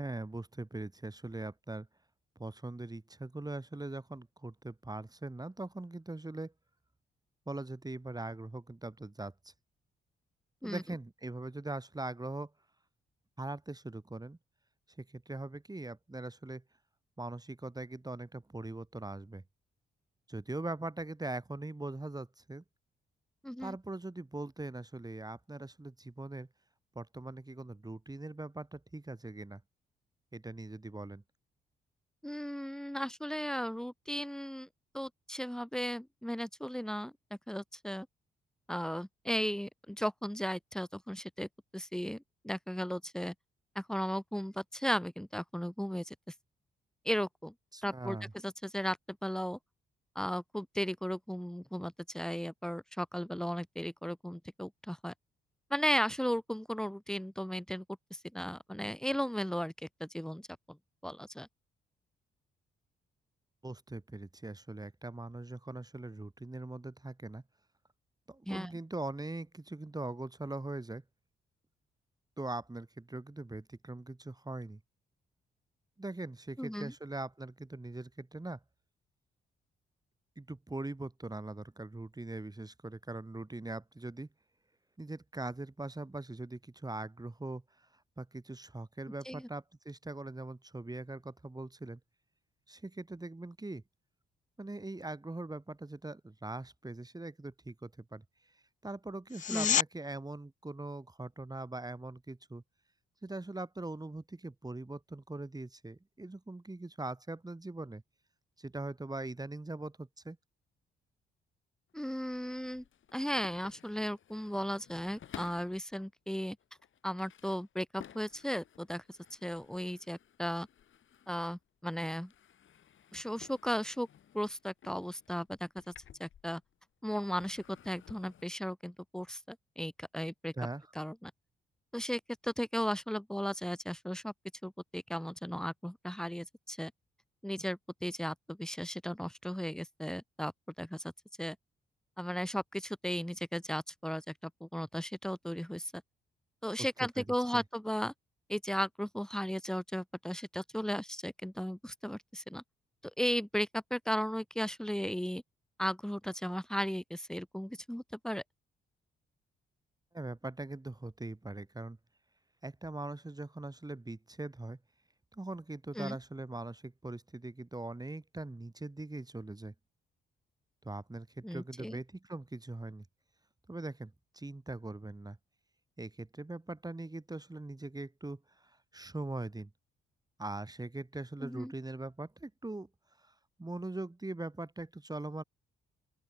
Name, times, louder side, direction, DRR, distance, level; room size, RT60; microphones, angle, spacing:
voice 1, 0.0-1.9 2.4-6.5 7.5-9.5 10.6-12.5 13.4-14.4 15.0-16.6 17.2-19.4 20.3-22.6 23.6-26.5 26.9-29.6 30.3-31.2 47.7-48.3 63.6-67.4 68.3-71.0 72.4-74.8 76.0-78.6 80.4-84.3 85.0-92.0 92.7-93.8 94.6-98.2 98.8-102.6 103.2-108.0 108.6-110.4 130.5-130.9 146.8-147.2 147.5-147.6 160.1-162.0 162.6-164.8 165.3-169.7 170.8-173.1 173.7-175.4 176.0-179.7 180.4-182.9 183.2-185.4, right 2 dB, 20° right, 4.3 m, -41 dB
voice 2, 23.4-23.8 32.2-34.7 34.9-37.1 37.5-38.1 38.7-41.5 41.7-43.3 43.8-46.1 47.0-47.5 47.8-48.2 48.4-49.6 50.2-55.1 55.7-57.8 58.1-59.7 60.0-60.4 61.0-61.5 68.5-68.7 76.6-76.9 89.3-89.4 99.5-99.8 111.9-112.8 113.1-116.6 117.0-120.7 121.3-122.3 123.1-124.1 124.3-125.9 126.2-126.6 127.0-130.5 130.9-131.3 131.9-134.3 134.6-136.9 137.4-140.5 140.8-141.1 141.4-141.6 142.2-145.9 146.6-148.1 148.5-152.6 153.2-155.4 155.8-158.4 166.0-166.2 171.4-172.0 181.4-181.7, equal, 5° left, 4.0 m, -36 dB
sound 1, 99.3-99.9 111.2-111.3, left 9 dB, 40° left, 0.4 m, -29 dB
sound 2, 111.9-115.8 116.4-121.7 121.9-126.8 127.1-128.4, left 9 dB, 70° left, 7.1 m, -55 dB
open air
supercardioid pair, 60°, 21 cm